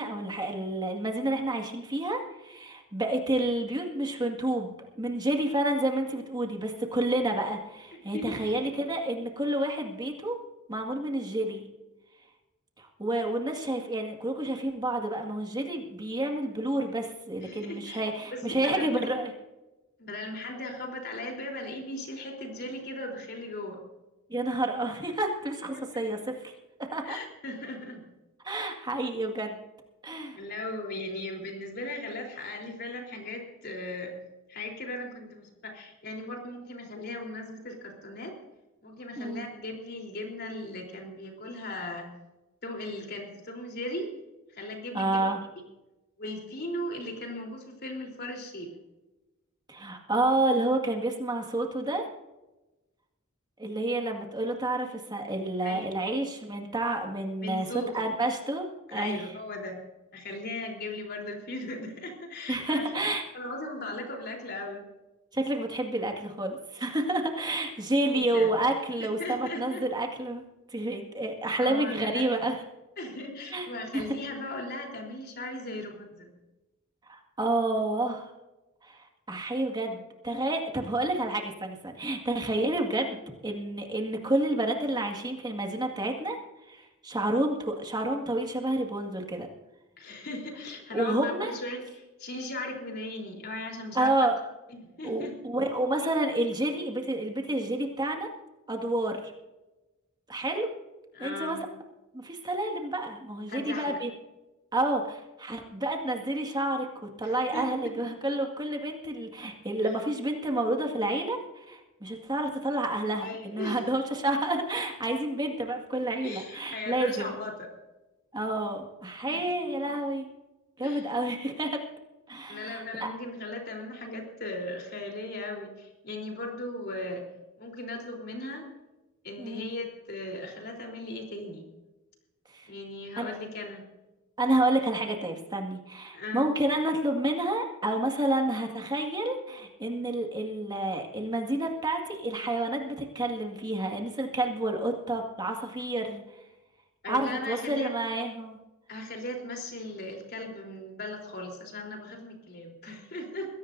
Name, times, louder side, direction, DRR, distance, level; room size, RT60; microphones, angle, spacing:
voice 1, 0.0-10.4 10.7-11.7 12.8-19.3 24.3-26.5 26.9-27.2 28.4-29.6 30.0-30.4 39.2-39.4 44.9-45.4 49.7-52.1 53.6-58.7 58.9-59.3 62.5-63.2 65.3-70.4 70.7-72.6 73.5-73.7 73.9-74.0 77.1-78.3 78.8-79.0 79.3-86.4 86.7-89.5 90.9-91.5 93.9-94.4 95.0-98.3 98.7-99.3 100.3-100.7 101.2-101.6 102.1-104.1 104.7-117.3 118.3-120.3 120.8-121.8 122.3-123.1 129.4-129.6 132.5-132.7 133.2-133.4 134.4-146.2 147.1-148.6, right 1 dB, 20° right, 3 dB, 1.9 m, -29 dB
voice 2, 7.9-8.6 17.4-19.2 20.0-23.8 25.7-26.0 27.0-28.0 30.3-34.1 34.5-38.4 38.8-42.1 42.6-44.1 44.5-45.3 46.2-48.7 55.6-55.8 57.4-57.9 58.9-59.8 60.1-62.8 63.3-64.9 68.1-68.5 69.0-69.8 71.6-72.2 73.0-76.3 90.0-94.1 94.7-95.3 101.1-101.7 103.5-104.0 107.2-107.6 109.8-109.9 113.2-113.9 116.2-117.7 119.3-119.4 120.8-121.0 122.5-127.2 127.6-128.7 129.2-131.7 132.7-133.9 136.1-136.5 147.0-147.9 148.9-153.5, left 1 dB, 50° left, 1 dB, 3.6 m, -38 dB
22.0 x 17.0 x 2.6 m, 1.1 s
head